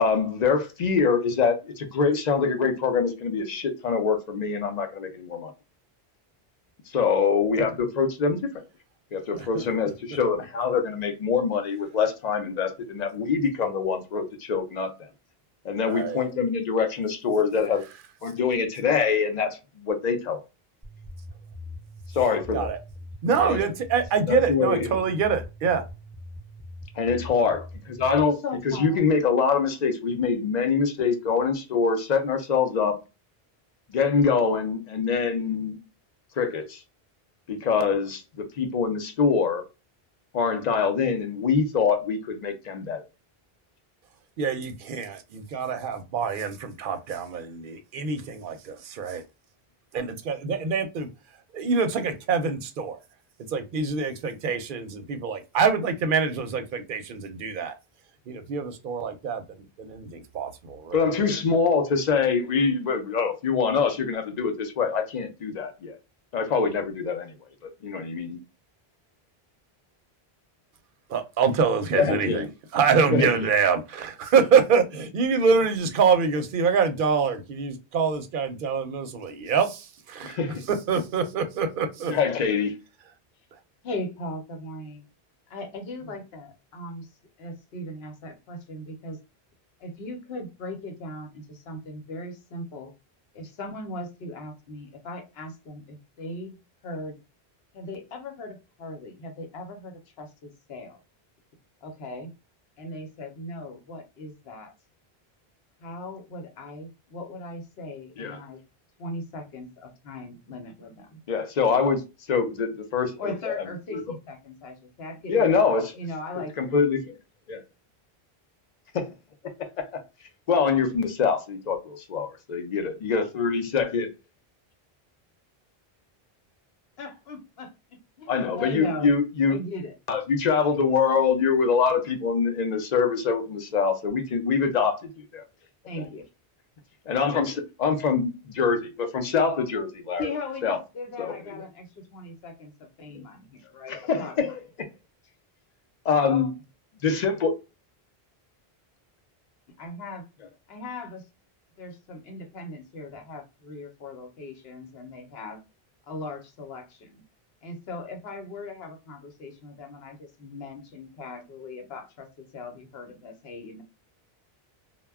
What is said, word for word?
Um, their fear is that it's a great, sounds like a great program. It's going to be a shit ton of work for me, and I'm not going to make any more money. So we have to approach them differently. We have to approach them as to show them how they're going to make more money with less time invested, and that we become the ones who wrote the choke, not them. And then we point them in the direction of stores that have, are doing it today, and that's what they tell them. Sorry for Got that. It. No, it's, I, I get it. No, I totally get it. Yeah. And it's hard because I don't, so because hard. You can make a lot of mistakes. We've made many mistakes going in stores, setting ourselves up, getting going, and then crickets because the people in the store aren't dialed in, and we thought we could make them better. Yeah, you can't. You've got to have buy-in from top down in anything like this, right? And it's got, and they have to, you know, it's like a Kevin store. It's like, these are the expectations, and people are like, I would like to manage those expectations and do that. You know, if you have a store like that, then, then anything's possible. Right? But I'm too small to say, we, oh, if you want us, you're going to have to do it this way. I can't do that yet. I probably never do that anyway, but you know what I mean? I'll tell those guys anything. I don't give a damn. You can literally just call me and go, Steve, I got a dollar. Can you just call this guy and tell him this? I'm like, yep. Hi, Katie. Hey, Paul. Good morning. I, I do like that, um, as Stephen asked that question, because if you could break it down into something very simple, if someone was to ask me, if I asked them if they heard, have they ever heard of Carly? Have they ever heard of Trusted Sale? Okay. And they said, no, what is that? How would I, what would I say yeah. in my twenty seconds of time limit with them? Yeah, so I would, so the, the first. Or, thirty, or sixty seconds, I should say. Yeah, no, it's, you know, I like completely fair. Yeah. Well, and you're from the South, so you talk a little slower. So you get a, you get a thirty second. I know, but you, know. you, you, you, uh, you traveled the world. You're with a lot of people in the, in the service over from the South, so we can, we've adopted you there. Thank you. And I'm from, I'm from Jersey, but from south of Jersey, Larry. See how we south, just did that? So, I got an extra twenty seconds of fame on here, right? um, the simple. I have, I have, a, there's some independents here that have three or four locations, and they have a large selection. And so if I were to have a conversation with them and I just mentioned casually about Trusted Sale, have you heard of this? Hey, you know,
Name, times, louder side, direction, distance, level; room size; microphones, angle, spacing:
voice 1, 0.0-5.5 6.9-8.5 9.1-15.1 15.6-17.8 18.2-20.4 22.1-22.7 23.4-23.6 24.3-25.0 27.0-28.4 28.7-33.0 33.9-35.8 36.4-36.8 37.5-39.6 40.3-43.0 60.9-66.0 66.3-67.3 67.6-68.4 71.9-72.5 73.1-73.3 80.2-80.6 82.1-82.8 108.2-108.4 111.3-113.6 113.9-114.0 115.3-116.0 116.6-117.2 117.5-117.6 118.9-119.1 119.6-119.9 120.5-124.1 128.3-129.6 130.1-135.4 136.0-136.1 137.1-140.3 140.6-140.8 141.2-141.6 143.1-143.2 143.9-144.9 146.0-146.6 147.0-147.5, left 5 dB, 50° left, 0.6 m, -24 dB
voice 2, 9.3-9.7 15.8-16.2 22.5-22.8 23.2-25.8 44.4-49.2 49.9-51.1 51.5-53.0 53.5-57.7 58.3-61.1 71.1-72.5 72.7-80.4 80.7-82.1, right 5 dB, 60° right, 0.7 m, -25 dB
sound 1, 20.8-28.2, left 2 dB, ahead, 0.8 m, -41 dB
voice 3, 28.4-29.1 83.8-85.0 85.5-87.1 87.4-89.2 89.8-92.9 93.3-97.2 97.7-101.0 101.8-102.3 102.8-104.7 105.8-108.6 109.0-111.2 113.2-115.5 116.0-116.5 127.0-127.7 128.2-129.1 129.5-129.9 135.9-136.2 140.2-144.5 149.8-150.2 150.7-151.3 151.8-155.6 156.1-157.2 157.6-163.8, left 2 dB, 75° left, 0.9 m, -38 dB
2.2 x 2.0 x 3.3 m
omnidirectional pair, 1.0 m